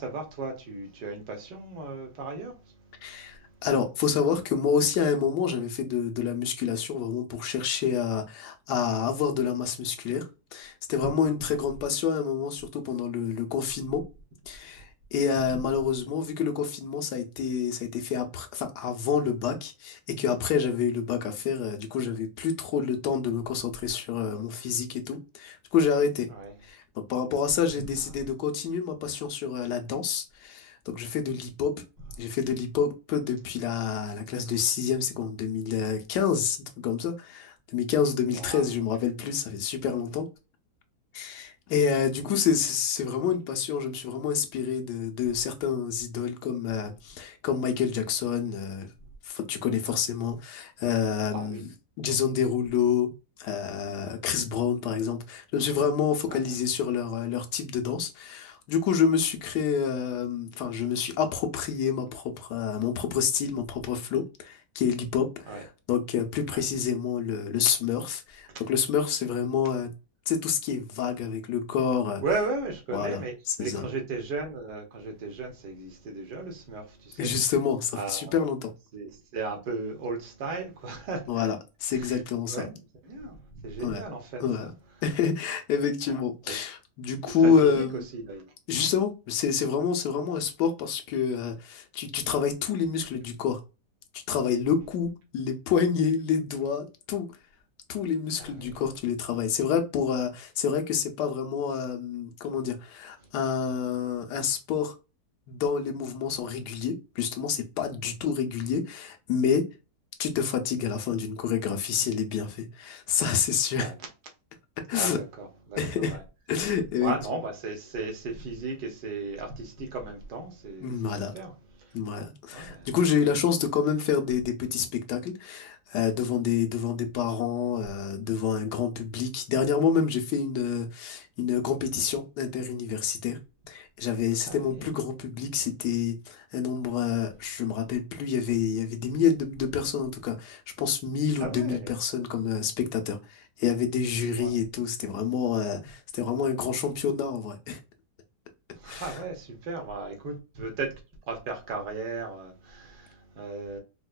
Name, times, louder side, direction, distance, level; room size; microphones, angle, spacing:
voice 1, 0.0-2.6 11.5-11.6 26.3-26.5 38.3-38.7 49.9-50.0 51.3-51.6 56.3-56.4 65.5-65.6 66.5-66.6 72.2-73.3 73.6-77.3 77.9-78.4 78.9-81.5 81.9-82.2 82.5-82.8 83.0-84.4 86.5-86.6 87.4-87.9 88.1-88.5 98.4-98.7 113.8-114.0 114.9-116.2 117.0-121.5 121.8-121.9 122.5-122.9 134.5-134.9 141.4-141.9 144.3-144.6 148.8-151.0 151.3-153.8, right 3 dB, 85° right, 1.6 m, -35 dB
voice 2, 3.0-14.0 14.5-26.3 26.6-31.7 32.2-40.3 41.1-48.9 49.3-51.7 52.0-53.1 53.4-69.9 70.3-72.2 72.9-73.9 77.2-78.7 81.3-82.7 83.8-84.0 84.4-84.7 85.0-88.0 88.7-93.6 94.3-97.3 97.9-104.9 105.5-109.6 110.2-113.9 114.9-115.2 115.8-116.2 116.5-117.1 120.8-121.3 121.9-133.4 133.7-147.8 148.8-149.2, left 7 dB, 90° left, 1.2 m, -28 dB
4.6 x 2.1 x 2.3 m
omnidirectional pair, 1.8 m